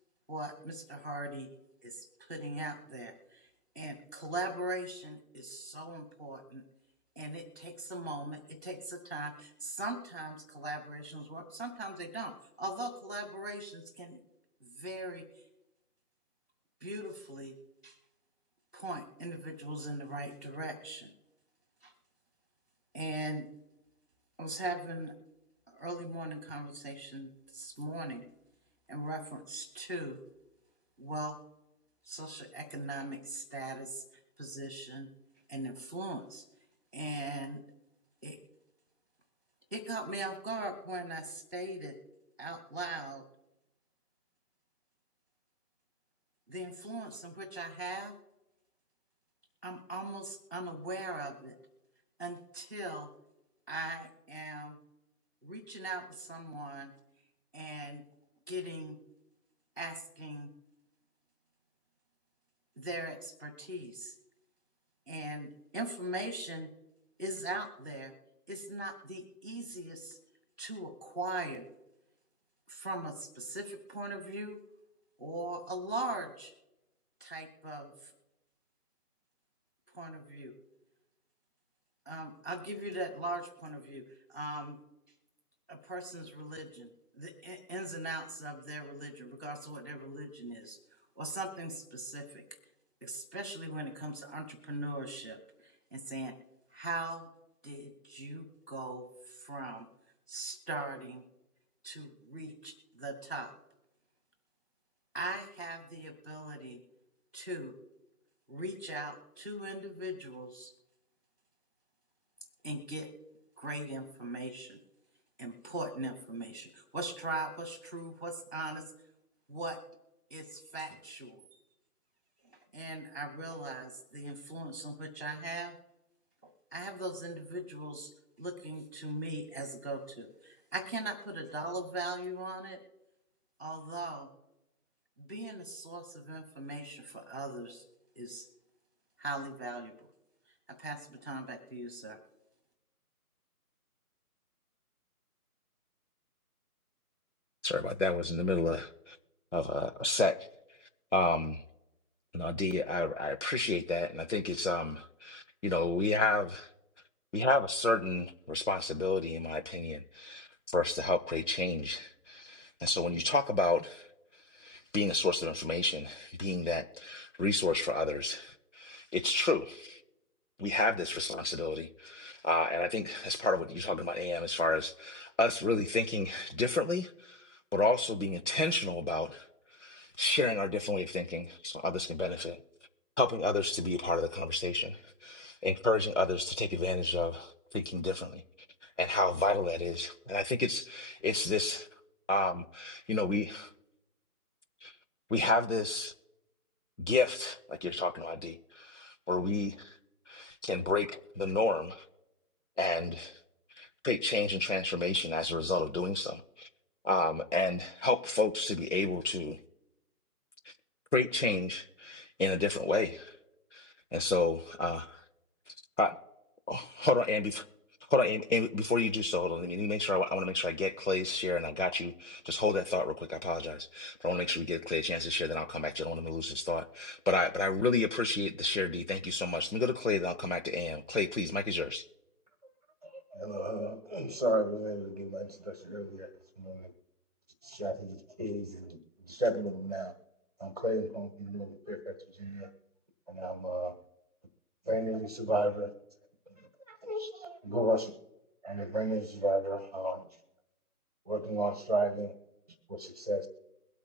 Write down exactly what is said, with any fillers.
what Mister Hardy is putting out there. And collaboration is so important, and it takes a moment, it takes a time. Sometimes collaborations work, sometimes they don't. Although collaborations can very beautifully point individuals in the right direction. And I was having an early morning conversation this morning in reference to wealth, socioeconomic status, position, and influence. And it, it caught me off guard when I stated out loud the influence in which I have. I'm almost unaware of it until I am reaching out to someone and getting, asking their expertise. And information is out there. It's not the easiest to acquire from a specific point of view or a large type of point of view. Um, I'll give you that large point of view. Um, a person's religion, the ins and outs of their religion, regardless of what their religion is, or something specific, especially when it comes to entrepreneurship, and saying, how did you go from starting to reach the top? I have the ability to reach out to individuals and get great information, important information. What's tried, what's true, what's honest, what is factual. And I realize the influence on which I have. I have those individuals looking to me as a go-to. I cannot put a dollar value on it, although being a source of information for others is highly valuable. I pass the baton back to you, sir. Sorry about that. I was in the middle of, of a, a set. Um, Nadia, I, I appreciate that. And I think it's, um, you know, we have, we have a certain responsibility, in my opinion, for us to help create change. And so when you talk about being a source of information, being that resource for others, it's true. We have this responsibility. Uh, and I think that's part of what you're talking about, A M, as far as us really thinking differently, but also being intentional about sharing our different way of thinking so others can benefit, helping others to be a part of the conversation, encouraging others to take advantage of thinking differently, and how vital that is. And I think it's it's this, um, you know, we we have this gift, like you're talking about, D, where we can break the norm and create change and transformation as a result of doing so, um, and help folks to be able to create change in a different way. And so, uh, uh, hold on, Ann, before, hold on, Ann, Ann, before you do so, hold on, let me make sure, I, I want to make sure I get Clay's share, and I got you. Just hold that thought real quick. I apologize. But I want to make sure we get Clay a chance to share, then I'll come back to you. I don't want him to lose his thought. But I, but I really appreciate the share, D. Thank you so much. Let me go to Clay, then I'll come back to Ann. Clay, please, mic is yours. Hello, hello. I'm sorry I wasn't able to get my introduction earlier this morning. Distracted with the kids and distracted with them now. I'm Clay. I'm from Northern Fairfax, Virginia, and I'm a brain injury survivor. Go Rush. I'm a brain injury survivor, um, working on striving for success.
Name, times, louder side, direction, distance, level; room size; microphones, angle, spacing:
voice 1, 0.3-1.5 1.8-3.5 3.7-6.6 7.1-14.2 14.6-15.2 16.8-17.5 17.8-18.0 18.7-21.1 21.8-21.9 22.9-23.5 24.4-25.1 25.7-28.2 28.9-30.2 31.0-31.4 32.0-34.0 34.4-35.1 35.5-36.4 36.9-37.6 38.2-38.4 39.7-42.0 42.4-43.2 46.5-48.1 49.6-51.5 52.2-53.1 53.7-54.8 55.4-56.9 57.5-58.0 58.5-59.0 59.8-60.5 62.8-64.1 65.1-66.7 67.2-68.1 68.5-70.2 70.6-71.6 72.7-74.6 75.2-76.5 77.2-78.1 79.9-80.5 82.0-84.0 84.3-84.8 85.7-90.8 91.1-92.4 93.0-96.3 96.7-97.3 97.6-99.9 100.3-101.2 101.8-103.5 105.1-106.8 107.3-107.7 108.5-110.7 112.6-113.1 113.6-114.8 115.4-118.8 119.5-119.8 120.3-121.4 122.7-125.8 126.7-128.1 128.4-132.8 133.6-134.3 135.2-137.8 138.1-138.5 139.2-140.1 140.7-142.2, right 1 dB, 5° left, 1.2 m, -40 dB
voice 2, 147.6-149.2 149.5-150.4 151.1-151.6 152.3-156.7 157.3-164.1 164.6-170.0 170.6-179.5 179.8-182.6 183.2-188.4 189.0-191.9 192.3-193.7 194.8-194.9 195.3-196.1 197.0-200.0 200.3-202.0 202.8-203.4 203.8-206.7 207.0-209.6 210.6-210.7 211.1-213.3 213.7-215.0 216.0-216.1 216.7-217.6 218.1-232.0, left 3 dB, 50° left, 1.0 m, -31 dB
voice 3, 233.1-236.3 236.6-236.9 237.6-240.1 240.6-242.7 243.3-243.9 244.9-245.9 246.6-248.1 248.6-250.3 251.3-252.3 252.9-253.5, right 1 dB, 25° right, 1.1 m, -33 dB
22.5 x 8.3 x 2.3 m
figure-of-eight pair, 160°, 46 cm